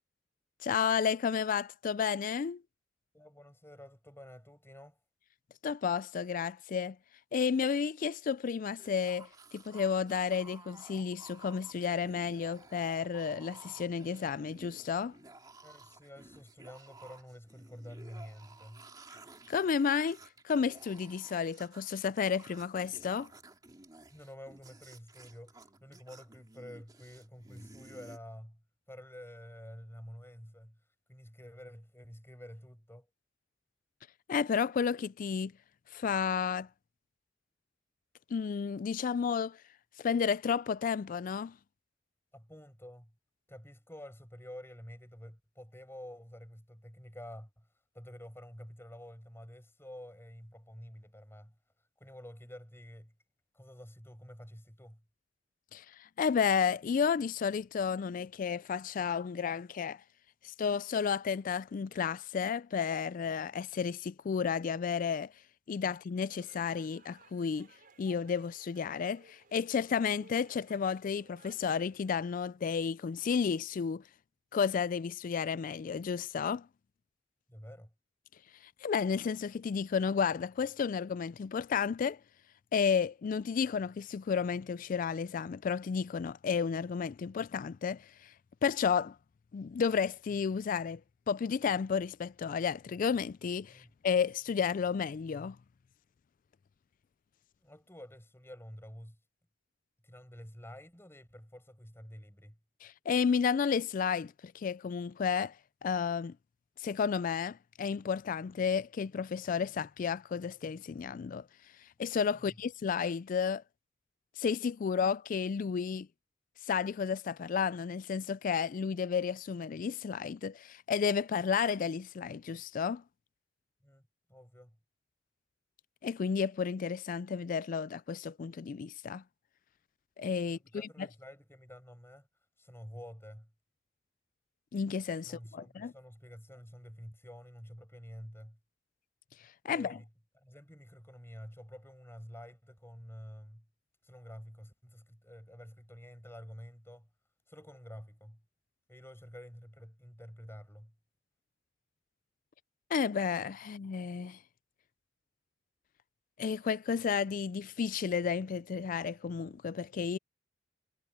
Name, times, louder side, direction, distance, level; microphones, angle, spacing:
voice 1, 0.6-2.6 5.6-7.0 7.3-9.3 9.5-15.1 19.5-20.2 20.4-23.3 34.3-35.5 35.9-36.7 38.3-39.6 40.0-41.5 55.7-55.8 56.2-60.0 60.6-65.3 65.7-67.7 68.0-74.0 74.5-76.7 78.8-82.2 82.7-88.0 88.6-89.1 89.5-91.0 91.3-95.6 102.8-105.5 105.8-106.3 106.8-111.4 112.0-113.6 114.4-116.1 116.7-123.0 126.0-129.2 130.2-131.1 134.7-135.9 139.6-140.0 152.9-154.4 156.4-160.2, left 6 dB, 45° left, 0.3 m, -32 dB
voice 2, 3.1-5.0 15.6-18.9 24.1-28.6 28.9-30.8 31.1-33.1 42.3-43.1 43.5-47.6 47.9-51.5 52.0-53.1 53.5-55.0 77.5-77.9 93.7-93.9 97.6-99.2 100.0-102.6 112.3-112.6 123.8-124.0 124.3-124.8 130.4-132.3 132.6-133.5 135.2-138.6 139.7-140.1 140.4-143.6 144.0-147.1 147.5-148.4 148.9-150.9, equal, 15° left, 7.0 m, -49 dB
sound 1, 8.8-28.2, right 3 dB, 20° right, 2.7 m, -55 dB
sound 2, 66.1-72.1, right 4 dB, 50° right, 4.8 m, -62 dB
head